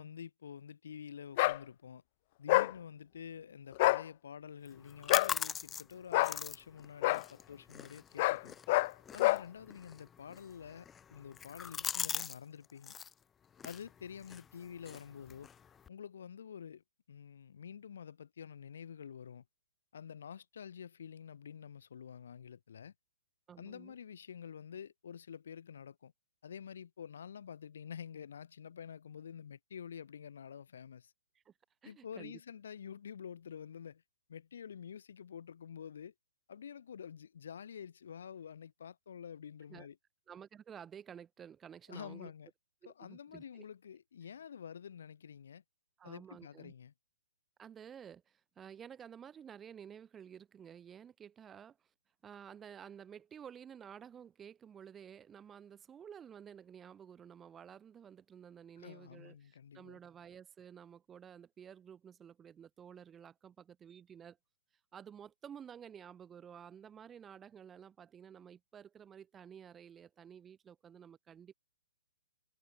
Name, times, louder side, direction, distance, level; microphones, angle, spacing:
voice 1, 0.0-2.0 2.4-8.6 9.1-12.9 13.6-15.5 15.9-19.4 19.9-22.9 23.6-26.1 26.4-31.1 31.8-34.0 34.3-36.1 36.5-39.9 41.9-42.5 42.8-45.6 46.0-46.9 58.8-60.0, left 8 dB, 70° left, 5.1 m, -48 dB
sound 1, 1.4-1.6 2.5-2.7 3.7-4.0 5.1-5.3 6.1-6.4 7.0-7.2 8.2-8.4 8.7-8.9 9.2-9.4, left 20 dB, 40° left, 0.5 m, -27 dB
sound 2, 4.7-12.4 12.6-13.1 13.6-15.9, left 7 dB, 15° left, 1.1 m, -43 dB
voice 2, 23.5-23.9 31.4-31.5 31.8-32.4 39.7-39.9 40.3-42.3 42.8-43.7 46.0-46.7 47.6-51.8 52.2-64.4 64.9-71.5, right 8 dB, 15° right, 6.1 m, -52 dB
hypercardioid pair, 145°, 0 cm